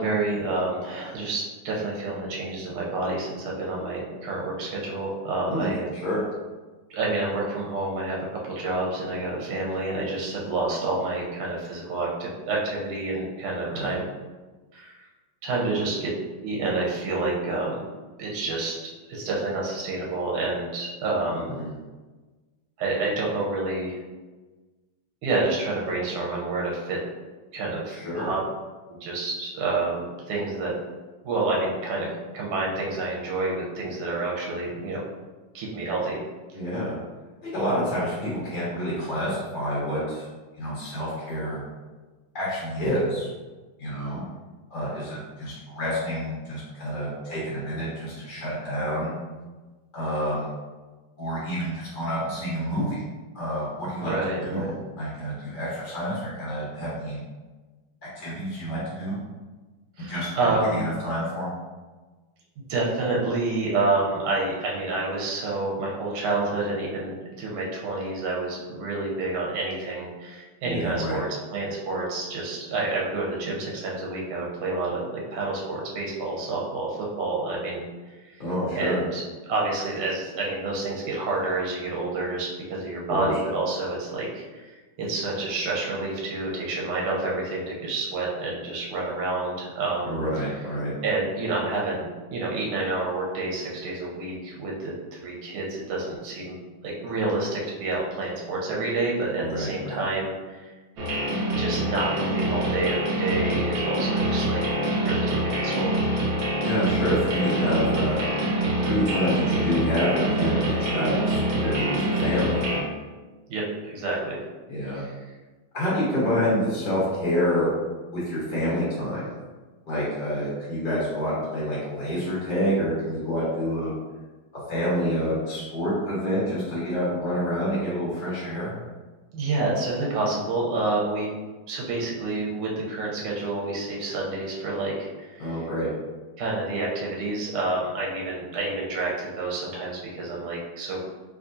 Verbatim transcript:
Very, um, just definitely feeling the changes in my body since I've been on my current work schedule. Um, Mm, I, sure. I mean, I work from home. I have a couple jobs, and I got a family, and I just have lost all my kind of physical acti- activity and kind of Right. time, time to just get. eat, And I feel like um, it's just, it's definitely not sustainable, and um, Mm, I, I don't know really. Yeah, just trying to brainstorm on where to fit kind of sure. hobbies and just um, things that, well, I mean, kind of combine things I enjoy with things that are actually, you know, keep me healthy. Yeah. I think a lot of times people can't really classify what, you know, self-care actually is, you know? Uh, is it just resting, just kinda taking a minute just to shut down, um, or even just going out and seeing a movie? Uh, what do you like to Right, do? right. Like, uh, do you exercise or kinda have any activities you like to do and just aren't getting Um, enough time for? definitely. Um, I, I mean, I was so my whole childhood and even through my twenties, I was really big on anything, any kind Yeah, of right. sports, playing sports. Just I, I would go to the gym six times a week. I would play a lot of like paddle sports, baseball, softball, football. I mean, Oh, sure. and obviously as I mean those things get harder as you get older just because of your Of body, course. but also it's like it's such a stress relief too. It takes your mind off everything to just sweat and just run around. Um, Right, right. and you know, I'm having, you know, eight, nine hour work days, six days a week with the three kids. It doesn't seem like realistic to be out playing sports every day, but at the Right, same right. time, just not moving all day every day is also just like really taking its toll. Yeah, sure. For you to have uh, for the time that you do have and plan with your child and with your family. Yep, exactly. Yeah. How do you combine the self care with your family time? Like, uh, can you guys go out and play like laser tag, or can you go out and do a, a family uh, sport event just to get out and run around and get a little fresh air? Yeah, it's definitely possible. Um, we so basically with the current schedule, we save Sundays for like Oh, great. kind of the activities. Um, I'm even I even drag through those sometimes because I'm like so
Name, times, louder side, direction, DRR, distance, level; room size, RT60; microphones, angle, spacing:
voice 1, 0.0-5.9 6.9-14.0 14.7-15.0 15.4-16.1 16.4-17.8 18.2-21.5 22.8-24.0 25.2-27.0 27.5-28.4 28.9-30.7 31.2-35.0 35.5-36.2 54.0-54.7 60.0-60.9 62.6-77.8 78.2-78.4 78.7-79.2 79.5-90.2 91.0-96.6 96.8-100.7 101.6-104.6 105.0-105.9 113.5-114.4 114.9-115.2 129.3-131.3 131.7-135.7 136.4-141.0, right 2 dB, 85° right, -3 dB, 1.7 m, -28 dB
voice 2, 5.5-6.2 13.7-13.9 21.3-21.7 28.0-28.3 36.5-36.9 37.4-40.3 40.6-41.6 42.3-43.3 43.8-44.2 44.7-49.1 49.9-50.5 51.2-53.0 53.3-54.1 54.5-54.7 55.0-57.2 58.1-59.2 60.0-61.5 70.6-71.2 78.4-79.0 83.1-83.3 90.0-90.9 99.3-100.0 106.6-108.2 108.8-112.6 114.7-115.0 115.7-117.7 118.1-119.3 119.9-123.9 124.7-128.7 135.4-135.9, equal, 40° left, -8 dB, 0.7 m, -28 dB
sound 1, 101.0-112.8, right 1 dB, 70° right, 1.5 m, -25 dB
3.6 x 3.0 x 2.6 m, 1.3 s
omnidirectional pair, 2.3 m